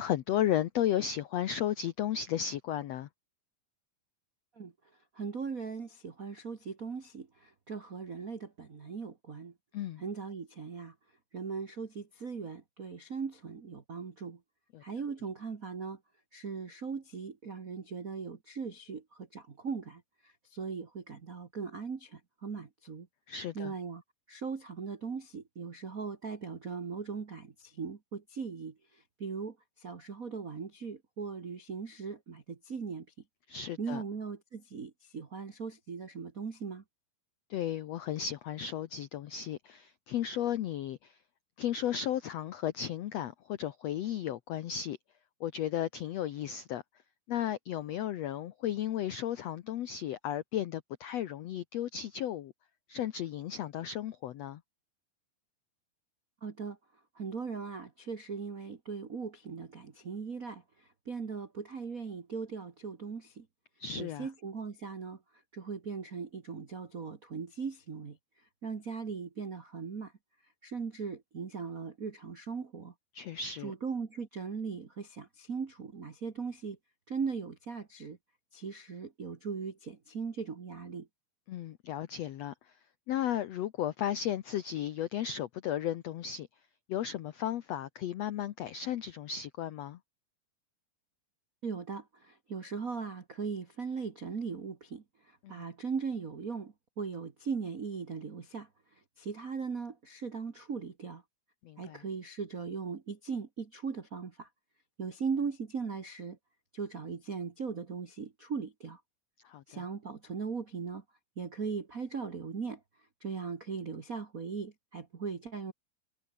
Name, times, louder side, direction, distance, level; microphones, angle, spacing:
voice 1, 0.0-3.1 9.7-10.0 14.7-14.8 23.3-23.7 33.5-34.0 37.5-41.2 41.6-45.0 45.4-46.8 47.3-52.5 52.9-54.6 63.8-64.3 73.1-73.7 81.5-82.5 83.1-86.5 86.9-90.0 95.4-95.6 101.6-102.0 109.4-109.8, left 10 dB, 90° left, 1.4 m, -34 dB
voice 2, 5.1-9.5 10.0-10.9 11.3-14.4 14.8-16.0 16.3-23.1 23.5-24.0 24.3-33.0 33.8-36.8 56.4-56.8 57.1-63.5 64.0-65.2 65.5-68.2 68.6-70.1 70.6-72.9 73.6-76.8 77.1-78.2 78.5-81.1 91.6-98.7 99.2-101.2 101.8-104.5 105.0-106.4 106.7-109.0 109.7-111.0 111.4-112.8 113.2-115.7, right 5 dB, 85° right, 0.7 m, -39 dB
omnidirectional pair, 4.3 m